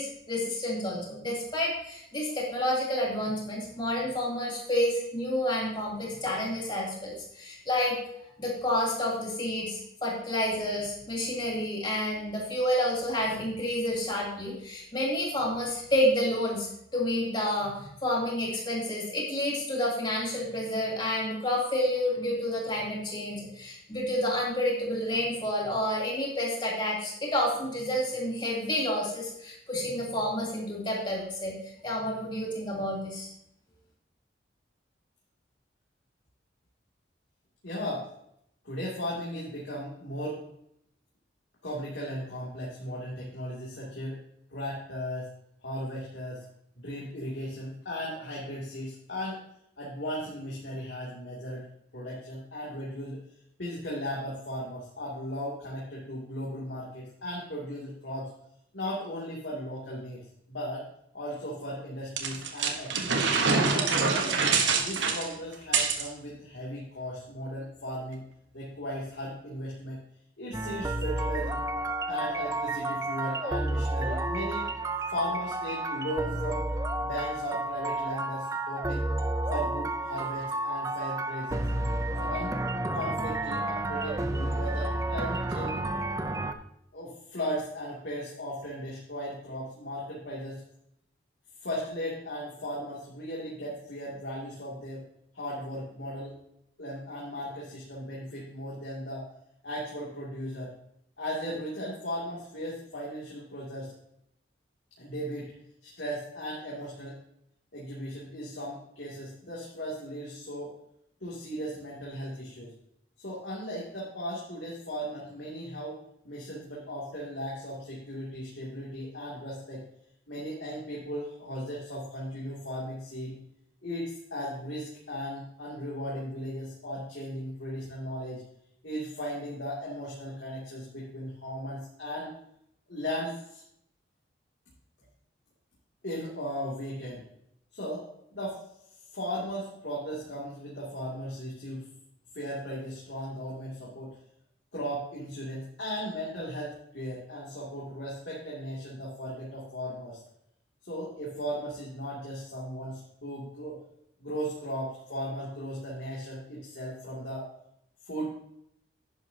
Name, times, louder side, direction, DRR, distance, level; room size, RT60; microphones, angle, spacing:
voice 1, 0.0-7.9 8.4-16.7 16.9-31.5 31.8-33.3, left 1 dB, 25° left, -4 dB, 3.1 m, -29 dB
voice 2, 37.6-38.0 38.6-40.4 41.6-44.2 44.5-45.3 45.6-46.4 46.8-49.4 49.8-51.7 51.9-53.2 53.6-58.3 58.7-60.2 60.5-60.9 61.1-63.2 63.7-64.4 64.7-68.2 68.5-70.0 70.4-71.6 72.1-74.8 75.1-76.7 77.0-79.1 79.5-81.7 82.2-82.5 82.9-85.8 86.9-90.6 91.6-95.0 95.3-96.4 96.8-99.3 99.6-100.7 101.2-103.9 105.0-105.5 105.8-107.2 107.7-110.7 111.2-112.7 113.2-116.0 116.2-119.8 120.3-123.4 123.8-128.4 128.8-132.3 132.9-133.6 136.0-137.2 137.7-138.0 138.3-138.6 139.1-141.9 142.3-144.1 144.7-150.2 150.8-153.8 154.2-157.5 158.0-158.3, equal, 80° left, -6 dB, 2.7 m, -36 dB
sound 1, 62.2-66.1, right 4 dB, 85° right, 1.3 m, -25 dB
sound 2, 70.5-86.5, right 2 dB, 15° right, 0.5 m, -31 dB
11.0 x 10.5 x 2.9 m, 0.74 s
head